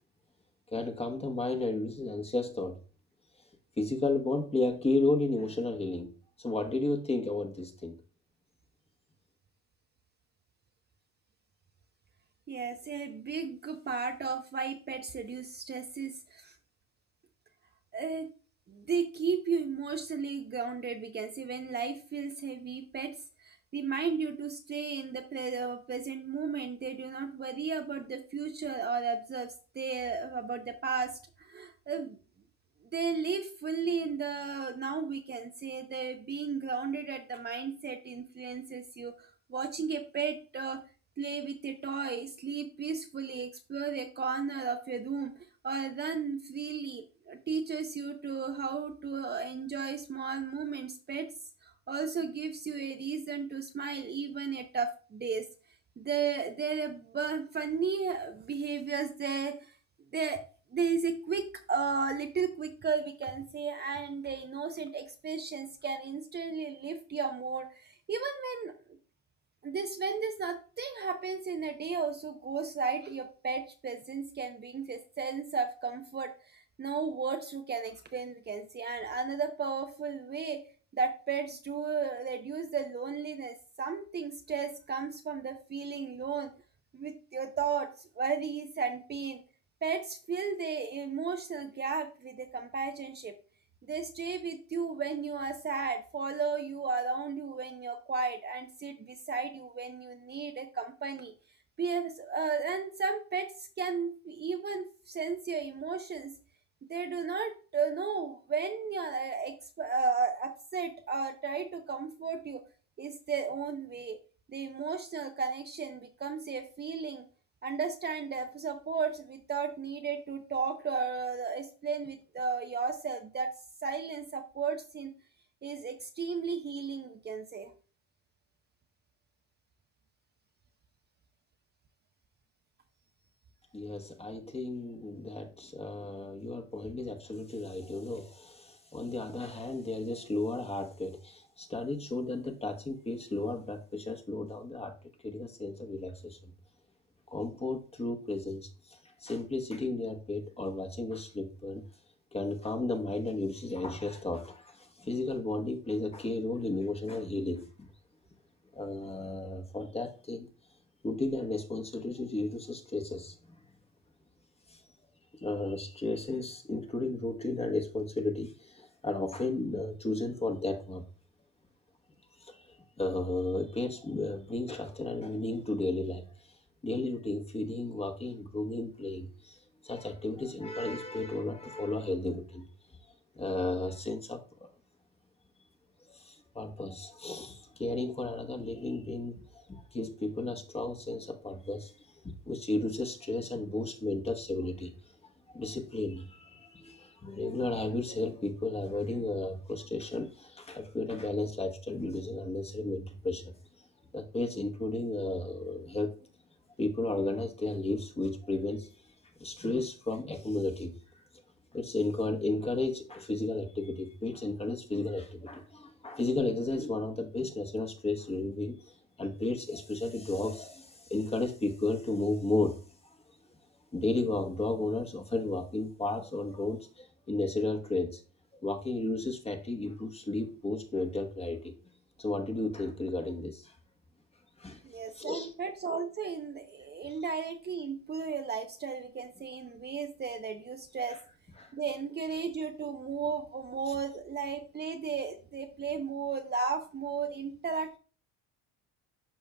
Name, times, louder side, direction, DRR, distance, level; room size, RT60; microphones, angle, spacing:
voice 1, 0.7-2.8 3.8-6.1 6.4-7.9 133.7-144.9 145.2-146.5 147.3-151.8 152.3-157.6 158.7-160.5 161.0-163.6 164.7-164.8 165.4-171.0 172.4-172.7 173.0-176.2 176.8-179.6 179.8-182.6 183.3-184.4 186.1-191.9 192.5-194.9 195.5-203.5 204.1-206.1 206.8-208.9 209.4-210.9 211.7-222.8 223.9-228.2 228.6-231.7 232.2-233.7 234.6-234.8 235.1-235.5 241.6-241.7, left 2 dB, 15° left, 5 dB, 1.1 m, -33 dB
voice 2, 12.5-16.5 17.9-18.3 18.7-23.1 23.4-32.2 32.9-40.8 41.2-45.3 45.6-51.3 51.6-55.5 56.0-59.7 60.1-60.4 60.7-68.7 69.6-80.6 80.9-86.5 86.9-89.4 89.8-93.3 93.9-101.3 101.8-106.3 106.9-112.6 113.0-114.2 114.5-117.3 117.6-123.6 123.8-125.1 125.6-127.7 234.8-241.2 241.7-248.0, right 5 dB, 30° right, 6 dB, 0.6 m, -34 dB
11.5 x 4.4 x 2.2 m, 0.36 s
supercardioid pair, 90°, 36 cm